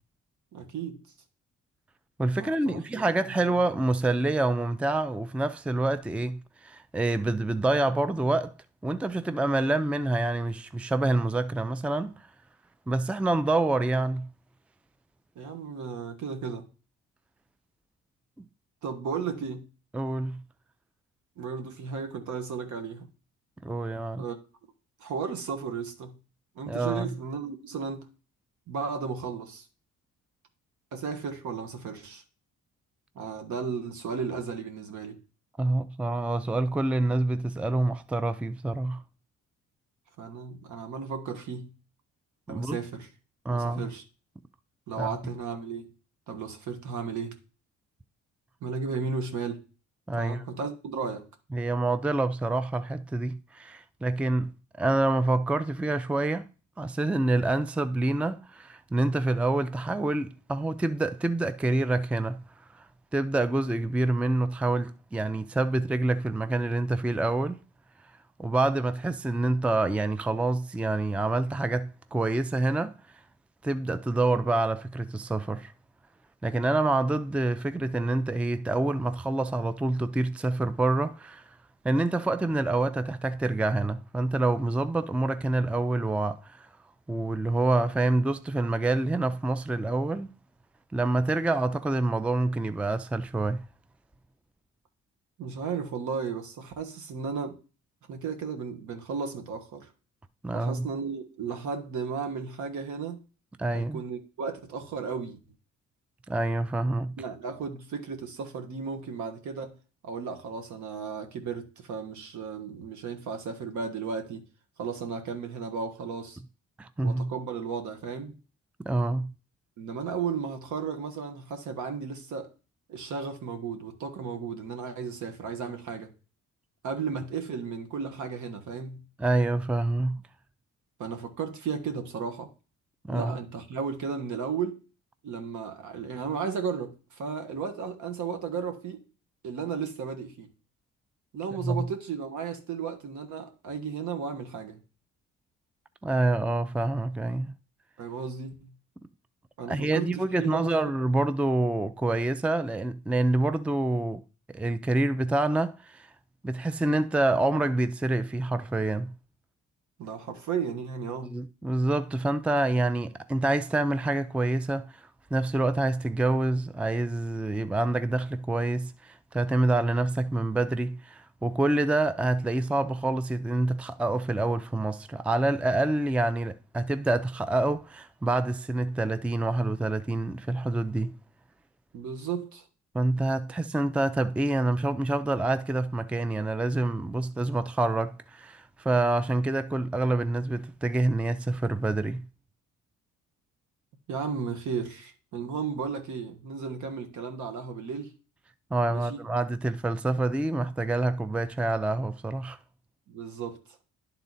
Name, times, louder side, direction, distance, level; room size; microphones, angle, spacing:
voice 1, 0.5-1.0 2.4-3.0 3.5-3.6 15.3-16.7 18.8-19.7 21.4-23.1 24.2-24.4 25.0-26.2 26.5-28.1 28.7-29.7 30.9-32.2 33.1-35.2 40.2-41.7 42.5-43.1 43.5-44.0 44.9-45.9 46.3-47.4 48.6-49.6 50.2-51.3 95.4-97.6 98.1-99.9 100.5-103.2 103.7-105.4 107.2-109.8 110.0-114.5 114.8-116.4 117.0-118.4 119.8-122.5 122.9-126.1 126.8-129.0 131.0-132.5 133.1-134.8 135.2-139.0 139.4-140.5 141.3-144.8 148.0-148.7 149.6-150.9 160.0-161.4 181.9-182.6 194.1-198.1 198.9-199.2 203.1-203.6, right 6 dB, 75° right, 1.4 m, -34 dB
voice 2, 2.2-8.5 8.8-12.1 12.9-14.3 19.9-20.4 23.6-24.2 26.7-27.1 35.6-39.0 42.5-42.8 43.4-43.8 45.0-45.1 50.1-50.4 51.5-54.5 54.8-56.4 56.8-62.4 62.7-62.9 63.1-67.6 68.4-72.9 73.6-75.7 76.4-81.4 81.8-86.7 87.1-90.3 90.9-93.6 100.4-100.9 103.6-104.0 106.3-107.1 116.8-117.3 118.9-119.3 129.2-130.2 133.0-133.4 141.6-141.8 146.0-147.5 149.7-154.2 154.5-156.1 156.4-159.1 161.2-181.1 182.9-192.2 198.7-202.6, right 2 dB, 5° right, 0.4 m, -27 dB
10.5 x 3.9 x 4.1 m
cardioid pair, 90°, 30 cm